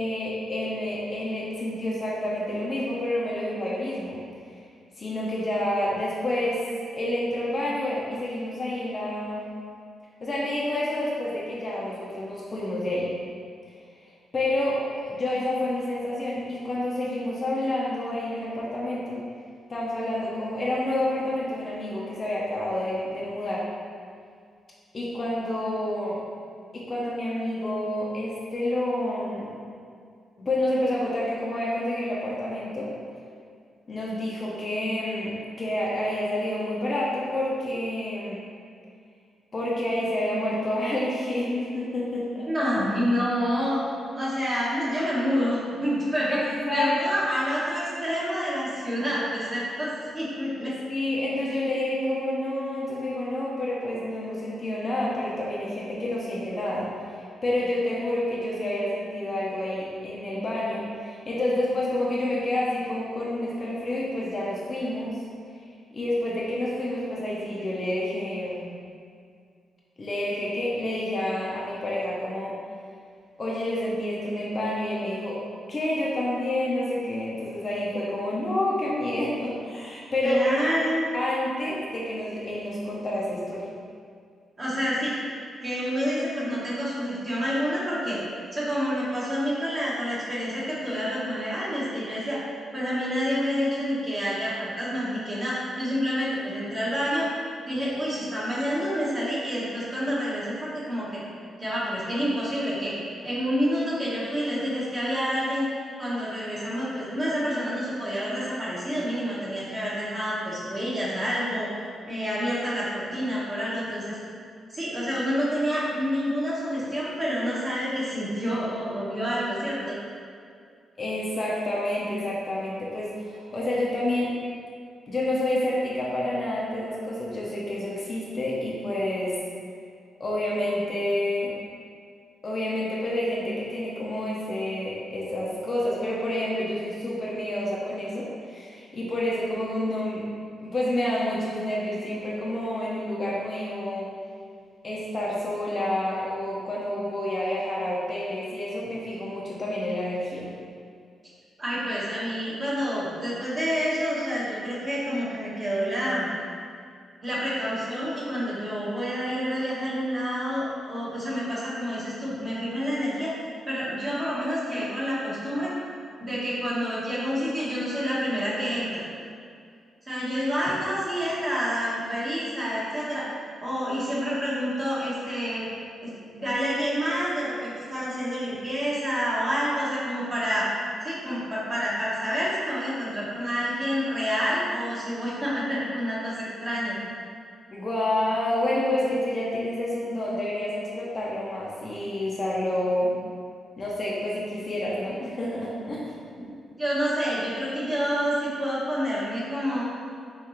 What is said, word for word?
Eh, él me él me sintió exactamente lo mismo, pero no me lo dijo ahí mismo, sino que ya después él entró al baño, bueno, y seguimos ahí en la... O sea, él me dijo eso después de que ya nosotros nos fuimos de ahí. Pero yo esa fue mi sensación y cuando seguimos hablando ahí en el apartamento, estábamos hablando como, era un nuevo apartamento de un amigo que se había acabado de, de mudar. Y cuando, y cuando mi amigo este lo, pues nos empezó a contar que cómo había conseguido el apartamento, nos dijo que, que había salido muy barato porque, porque ahí se había muerto alguien. No, no, o sea, no, yo me mudo, pero me mudo Exacto. al otro extremo de la ciudad, de ser posible. Sí, entonces yo le dije como no, entonces me dijo no, pero pues no hemos sentido nada, pero también hay gente que no siente nada. Pero yo te juro que yo sí había sentido algo ahí en el baño. Entonces después como que yo me quedé así como con un escalofrío y pues ya nos fuimos. Y después de que nos fuimos, pues ahí sí yo le dije, le dije que, le dije a, a mi pareja como, oye, yo sentí esto en el baño y él me dijo, ¿qué? Yo también, no sé qué. Entonces ahí fue como, no, qué miedo. Pero Claro, antes de que nos, él nos contara esa historia. o sea, sí, que uno dice, pues no tengo sugestión alguna porque, eso como me pasó a mí con la, con la experiencia que tuve a los nueve años, que yo decía, pues a mí nadie me ha dicho ni que haya fantasmas, ni que nada. Yo simplemente pues entré al baño, dije, uy, se están bañando, me salí y después cuando regresé fue que como que, ya va, pero es que es imposible que en un minuto que yo fui y les dije, es que había alguien, cuando regresamos, pues no, esa persona no se podía haber desaparecido, mínimo tenía que haber dejado pues huellas, algo, eh, abierta la cortina por algo, entonces sí, o sea, uno no tenía ninguna sugestión, pero uno sabe que sintió o, o vio algo, ¿cierto? Exactamente, exactamente. Pues, o sea, yo también, yo no soy escéptica para nada ante esas cosas, yo sé que eso existe y pues obviamente, obviamente pues hay gente que tiene como ese, esas cosas, pero por ejemplo yo soy súper miedosa con eso y por eso como que no, pues me da muchos nervios siempre como en un lugar nuevo, estar sola o cuando voy a viajar a hoteles y eso me fijo mucho también en la energía. Ay, pues a mí cuando, después de eso, o sea, yo creo que como que me quedó la, la precaución y cuando yo voy a ir de viaje a algún lado, o, o sea, me pasa como dices tú, me fijo en la energía, pero yo por lo menos quedé con la costumbre de que cuando llego a un sitio yo no soy la primera que entra. O sea, yo digo, ay, no, sí, entra, revisa, etcétera. O, y siempre pregunto, este, es- ¿hay alguien más? De repente están haciendo limpieza o algo, o sea, como para, sí, como pa- para, para saber si me voy a encontrar con alguien real o si voy a ver alguna cosa extraña. Guau, bueno, pero es que tú ya tienes ese don, deberías explotarlo más y usarlo, no sé, pues si quisieras, ¿no? Yo no sé, yo creo que yo sí puedo ponerme como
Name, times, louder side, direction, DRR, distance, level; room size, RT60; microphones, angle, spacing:
voice 1, 0.0-4.2 5.0-6.6 6.9-9.5 10.2-13.1 14.3-19.2 19.7-23.7 24.9-26.2 26.7-29.6 30.4-32.9 33.9-38.5 39.5-42.5 46.3-47.0 50.9-65.2 65.9-68.7 70.0-72.6 73.4-75.4 75.7-80.5 81.1-83.7 121.0-124.3 125.1-129.3 130.2-131.5 132.4-140.3 140.6-144.1 144.8-150.5 187.7-193.1 193.8-196.1, left 1 dB, 35° left, -5 dB, 0.8 m, -28 dB
voice 2, 42.5-43.8 44.1-50.7 80.2-81.1 84.6-85.1 85.6-92.4 92.7-97.3 97.7-101.2 101.6-102.9 103.2-105.6 106.0-111.8 112.1-114.2 114.7-120.0 151.6-156.3 157.2-163.4 163.7-165.7 166.2-169.0 170.1-173.2 173.6-175.6 176.0-180.7 181.0-187.0 196.8-199.8, equal, 30° right, -8 dB, 1.5 m, -28 dB
5.7 x 2.7 x 3.1 m, 2.2 s
cardioid pair, 95°, 0 cm